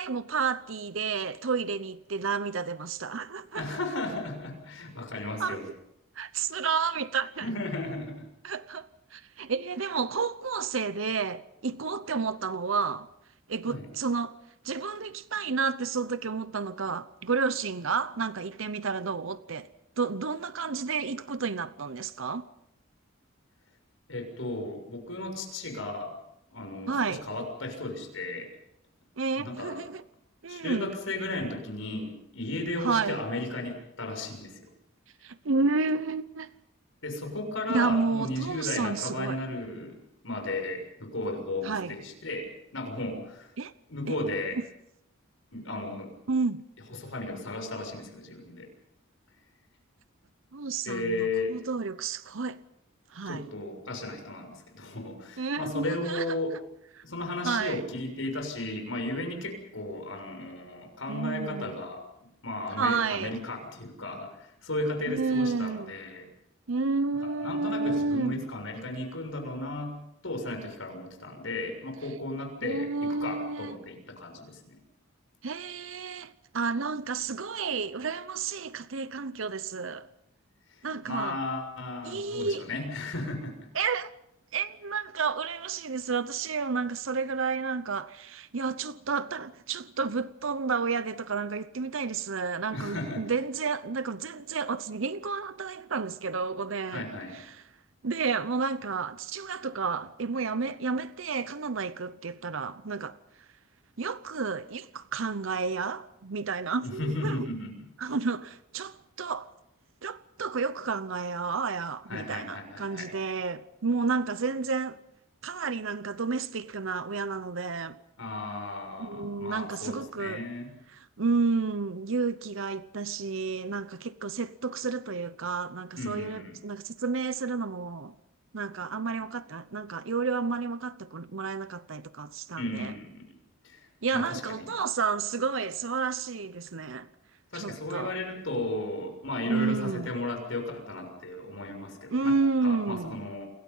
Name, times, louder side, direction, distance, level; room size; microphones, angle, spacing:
voice 1, 0.0-3.7 5.4-5.6 6.2-7.4 8.4-13.1 13.5-14.4 14.6-19.7 20.0-22.5 26.9-27.2 29.2-30.0 30.4-30.9 32.8-33.2 35.2-36.5 37.7-39.4 41.6-41.9 43.6-43.7 44.1-44.2 46.3-46.6 50.5-52.6 53.1-53.4 55.4-56.4 56.9-57.0 57.4-57.8 61.1-61.7 62.8-63.3 65.1-65.9 66.7-68.4 72.6-73.8 75.4-80.1 80.8-81.4 82.0-82.6 83.7-84.1 84.5-97.1 97.3-97.4 98.0-103.2 104.0-107.5 108.0-109.5 110.0-115.0 115.4-118.0 119.0-120.4 120.9-128.1 128.5-132.9 134.0-137.1 137.5-138.1 139.5-140.1 142.1-143.2, right 4 dB, 75° right, 0.8 m, -31 dB
voice 2, 3.5-5.6 7.4-8.3 13.7-13.9 24.1-26.1 26.5-28.5 29.4-29.8 30.5-34.7 37.0-40.0 40.2-43.5 43.9-44.6 45.5-46.1 46.9-48.7 50.8-51.6 53.2-56.5 57.0-62.0 62.4-66.3 67.2-69.9 70.2-74.8 80.7-83.7 92.7-93.2 96.9-97.4 106.8-107.9 112.1-113.1 118.2-120.7 126.0-126.5 132.6-133.3 133.6-133.8 134.1-134.7 137.5-142.3 142.6-143.5, left 2 dB, 75° left, 6.9 m, -35 dB
29.5 x 22.0 x 5.6 m
head